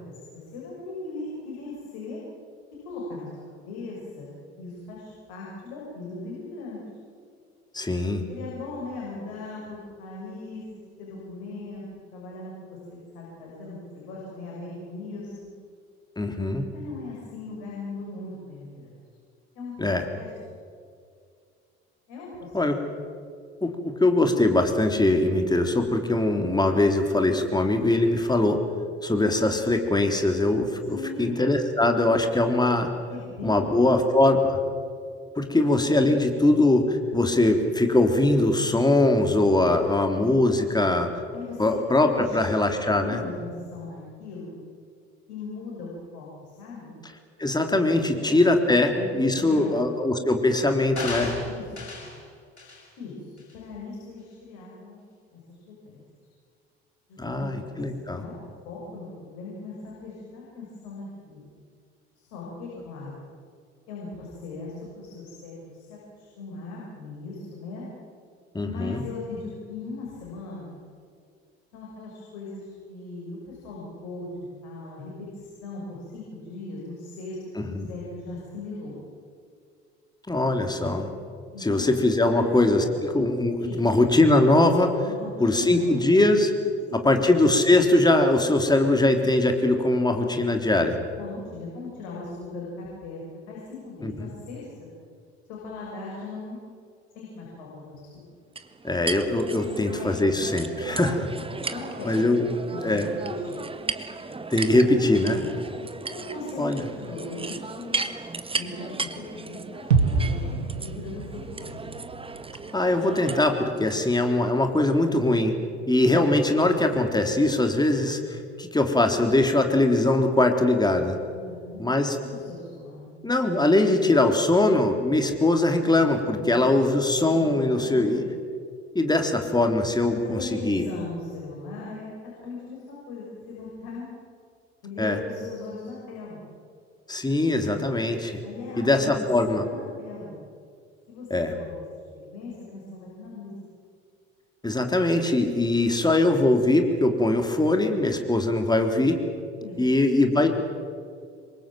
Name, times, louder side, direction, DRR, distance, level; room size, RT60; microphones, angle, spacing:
voice 1, 0.0-2.2 2.8-6.8 8.3-15.5 16.7-19.0 19.6-20.3 22.1-22.8 30.9-31.3 33.1-34.6 41.3-41.7 42.1-42.4 42.9-44.6 45.3-46.9 48.0-48.4 48.7-49.8 51.4-51.7 52.0-52.1 53.0-55.0 55.3-56.0 57.1-57.8 58.1-58.3 58.6-61.5 62.2-63.2 63.9-67.9 68.6-70.8 71.7-77.4 77.6-78.9 81.5-81.8 82.2-82.5 82.8-83.0 83.6-83.8 85.0-86.0 86.9-87.4 91.2-94.9 95.5-96.6 97.2-98.2 99.7-100.5 101.6-102.1 102.7-103.6 105.3-105.5 106.1-108.0 108.5-111.8 121.3-123.1 126.3-126.7 127.3-128.3 130.1-134.1 134.8-136.4 138.4-139.1 139.4-140.4 141.1-141.3 141.5-143.5 149.6-149.8 150.2-150.5, left 3 dB, 60° left, -4 dB, 6.8 m, -39 dB
voice 2, 7.7-8.2 16.2-16.6 19.8-20.1 22.5-22.8 23.6-28.6 29.0-32.9 33.4-34.6 35.4-41.1 41.6-43.2 47.4-51.4 57.2-58.2 68.5-69.0 77.6-77.9 80.3-81.1 81.6-84.9 85.4-86.5 86.9-91.0 94.0-94.3 98.8-101.3 102.0-102.5 102.8-103.1 104.5-105.4 106.6-106.8 112.7-115.5 115.9-121.2 121.8-122.2 123.2-128.3 129.0-130.8 135.0-135.2 137.1-138.4 138.8-139.6 141.3-141.5 144.6-149.2 149.8-150.5, left 2 dB, 10° left, 5 dB, 3.4 m, -22 dB
sound 1, 51.0-52.2 52.6-52.8 53.4-53.5, left 3 dB, 85° left, 6.7 m, -35 dB
sound 2, 98.6-114.0, right 3 dB, 15° right, 1.6 m, -36 dB
sound 3, 109.9-113.8 114.2-114.3, right 4 dB, 80° right, 2.0 m, -28 dB
26.5 x 23.5 x 7.7 m, 2.2 s
figure-of-eight pair, 55°, 32 cm